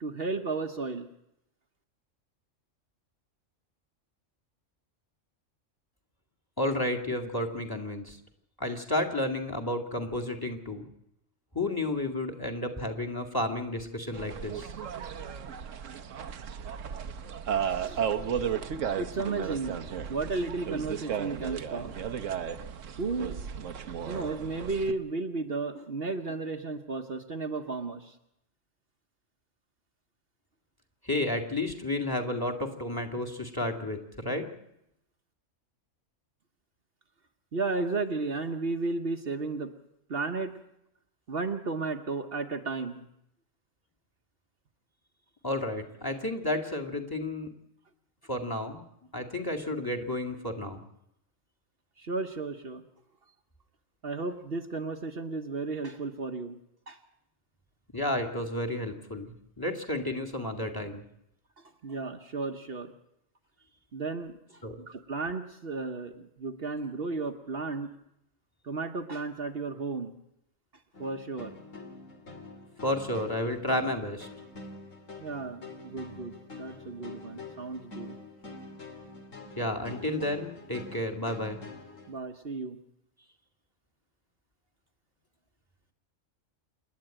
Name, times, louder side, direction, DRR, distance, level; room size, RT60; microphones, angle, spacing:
voice 1, 0.0-1.1 17.7-18.0 18.9-19.8 20.1-21.9 23.0-23.4 24.1-28.2 37.5-39.7 40.1-40.5 41.3-43.1 52.0-52.8 54.0-56.6 56.9-57.0 61.8-62.9 63.9-67.9 68.6-70.1 71.0-71.5 75.2-78.1 82.1-82.8, right 3 dB, 50° right, 5 dB, 1.2 m, -34 dB
voice 2, 6.6-8.2 8.6-10.9 11.5-14.7 31.0-34.4 45.4-47.5 48.3-48.8 49.1-50.8 57.9-61.0 64.6-64.8 72.8-74.3 79.6-81.6, left 1 dB, 15° left, 5 dB, 2.0 m, -31 dB
sound 1, 14.1-24.9, right 8 dB, 75° right, 1.3 m, -34 dB
sound 2, 70.9-82.1, left 3 dB, 80° left, 3.1 m, -46 dB
27.5 x 11.0 x 8.9 m, 0.82 s
omnidirectional pair, 1.3 m